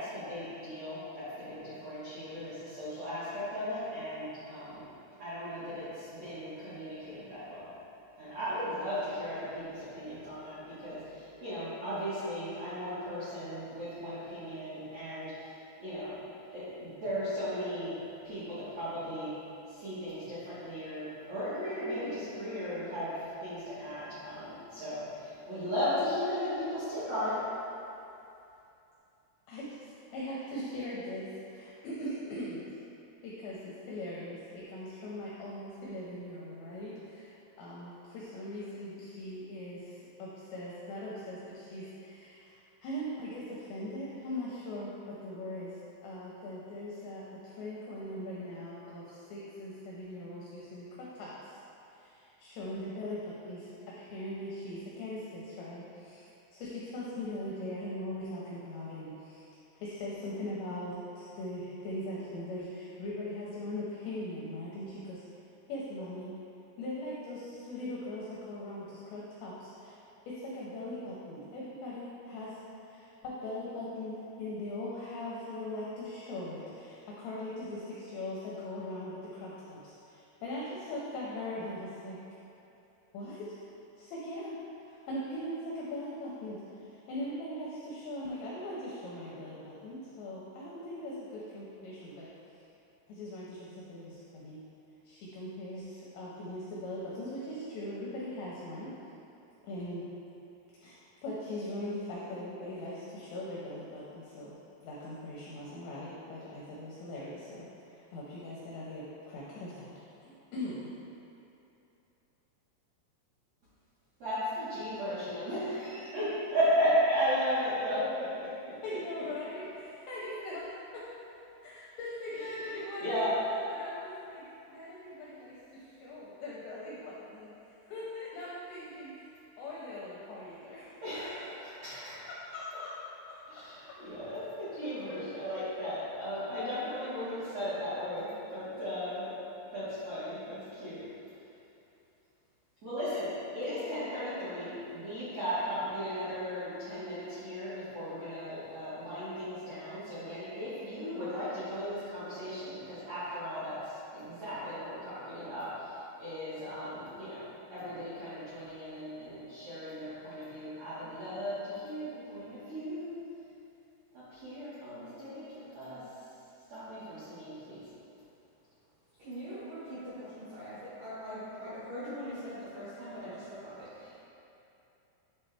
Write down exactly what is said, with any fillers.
That's a big deal. That's the big differentiator is the social aspect of it, and um, I don't know that it's been communicated that well. And I would love to hear other people's opinions on that because, you know, obviously I'm one person with one opinion, and, you know, it, there are so many people that probably see things differently or, or agree or maybe disagree or have things to add. Um, so we'd love to hear other people's take on it. I just, I have to share this because it's hilarious. It comes from my almost eleven year old, right? Um, for some reason, she is obsessed, not obsessed, but she's, I don't know, I guess offended. I'm not sure what the word is. Uh, that there's a, a trend going on right now of six and seven year olds using crop tops, showing their belly buttons. Apparently, she's against this, right? So she tells me the other day, I don't know what we're talking about, and I said something about the things that there's, everybody has their own opinion, right? And she goes, yes, mommy, they're like those little girls that go around with those crop tops. It's like a belly button. Everybody has a belly button, and they all have, they like to show it, according to the six-year-olds that go around with the crop tops. And I just looked at her and I was like, what? She's like, yeah, an opinion is like a belly button. And everybody likes to show, I'm like, I don't like to show my belly button, so I don't think that's a good calculation, but I just wanted to show something that was funny. She compares opinions to belly buttons, which is true, everybody has one. And but she's ruining the fact that everybody likes to show their belly button, so that comparison wasn't right, but I thought it was hilarious, so I hope you guys get a good crack out of that. That's the G version. I love it though. I know, right? I know. That's exactly what yeah. I was like, not everybody likes to show their belly button. And I'm thinking, or the other part either. Yeah, that's the G version. I like that. Uh, I definitely wouldn't have said it that way, but uh, that's funny. That's cute. Well, listen, it is ten thirty-three. We've got probably another ten minutes here before we're going to uh, wind things down. So again, if you would like to join this conversation, because after all, that's exactly what we're talking about, is, um, you know, everybody kind of joining in and, and sharing their point of view. I would love to hear your point of view up here on the stage with us. Stop me from singing, please. Can you repeat the question? Sorry, I, I, I, I heard you when you said it the first time, but I just forgot it.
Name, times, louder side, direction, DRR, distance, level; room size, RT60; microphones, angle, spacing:
voice 1, 0.0-4.9 5.2-7.7 8.2-16.2 16.5-18.0 18.2-19.3 19.7-27.4 114.2-118.8 122.3-123.4 131.0-132.2 133.5-139.4 139.7-141.1 142.8-143.3 143.5-157.4 157.7-163.1 164.1-166.0 166.7-167.8 173.9-174.2, equal, 90° right, -14 dB, 1.4 m, -36 dB
voice 2, 29.5-32.6 33.2-51.6 51.9-59.5 59.7-65.2 65.7-66.3 66.8-70.0 70.3-82.2 83.1-83.6 84.0-84.6 84.9-92.3 93.1-94.6 95.1-98.9 99.6-100.1 100.8-100.9 101.2-104.6 104.8-109.9 110.2-110.9 118.8-121.1 121.6-127.5 127.9-131.2 132.3-132.9 133.3-133.6, left 1 dB, 85° left, -6 dB, 2.4 m, -40 dB
voice 3, 169.2-173.9, equal, 70° right, -12 dB, 2.0 m, -42 dB
10.5 x 3.8 x 3.4 m, 2.8 s
omnidirectional pair, 5.9 m